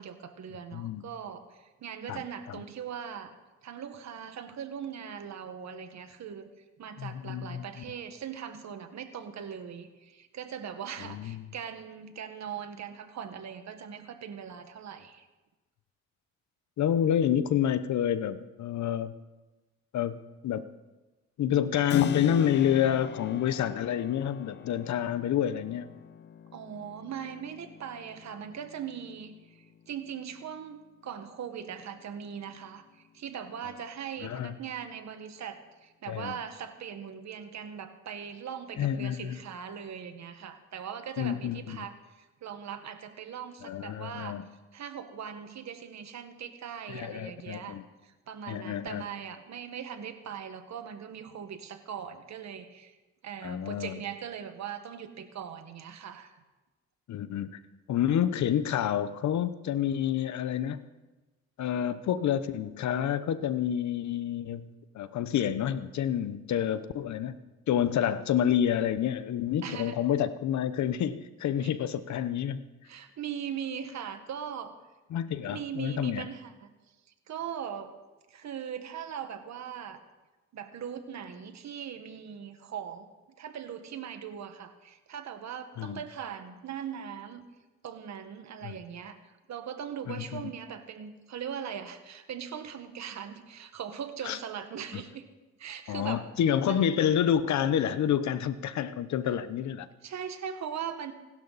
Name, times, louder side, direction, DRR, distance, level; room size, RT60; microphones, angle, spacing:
voice 1, 0.0-3.3 3.6-6.5 6.8-15.3 26.5-44.4 44.7-53.0 53.2-56.3 69.6-70.0 71.6-71.7 72.9-74.7 75.5-76.7 77.3-77.9 78.3-80.0 80.5-83.1 83.4-87.5 87.8-89.2 89.5-95.2 95.6-96.3 96.7-96.8 100.0-101.1, right 8 dB, 65° right, 8 dB, 1.6 m, -40 dB
voice 2, 0.7-1.1 2.1-2.2 2.5-2.6 7.0-7.6 11.0-11.5 16.8-19.1 19.9-20.6 21.4-25.9 34.2-34.6 36.1-36.4 38.8-39.4 41.2-41.9 43.6-44.4 46.9-47.8 48.5-49.0 53.4-54.0 57.1-57.6 57.9-60.8 61.6-64.7 64.9-67.4 67.7-72.7 75.1-76.3 85.8-86.0 88.6-88.8 90.1-90.5 94.2-94.4 94.9-95.0 95.9-99.9, left 10 dB, 70° left, 13 dB, 0.9 m, -28 dB
Keyboard (musical), 21.9-30.5, left 8 dB, 35° left, 0.4 m, -39 dB
26.5 x 12.0 x 4.2 m, 1.1 s
cardioid pair, 90°, 30 cm